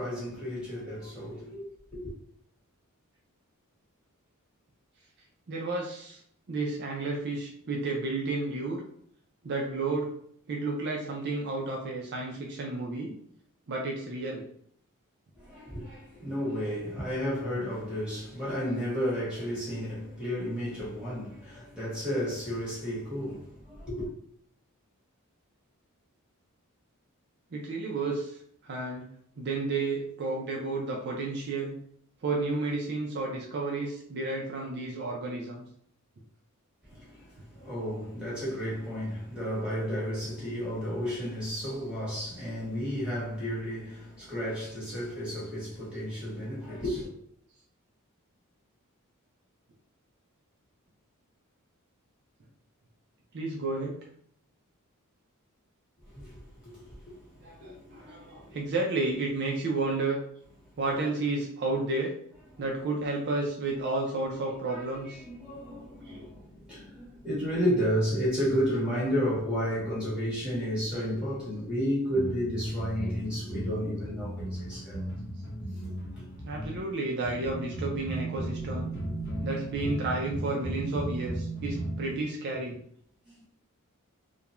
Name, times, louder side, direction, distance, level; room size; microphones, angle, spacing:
voice 1, 0.0-2.1 15.4-24.1 36.9-47.1 56.1-57.1 57.6-58.6 64.7-64.9 65.2-75.0 75.7-75.8 79.0-79.5, equal, 5° right, 1.3 m, -32 dB
voice 2, 5.5-6.2 6.5-8.8 9.4-10.1 10.5-13.1 13.7-14.4 27.5-29.0 29.4-31.8 32.2-35.7 53.3-53.9 57.4-60.2 60.8-62.1 62.6-65.2 66.1-66.3 76.4-78.9 79.4-82.8, right 3 dB, 50° right, 0.4 m, -32 dB
sound 1, 72.1-82.2, right 1 dB, 55° left, 0.9 m, -36 dB
2.4 x 2.2 x 2.9 m
head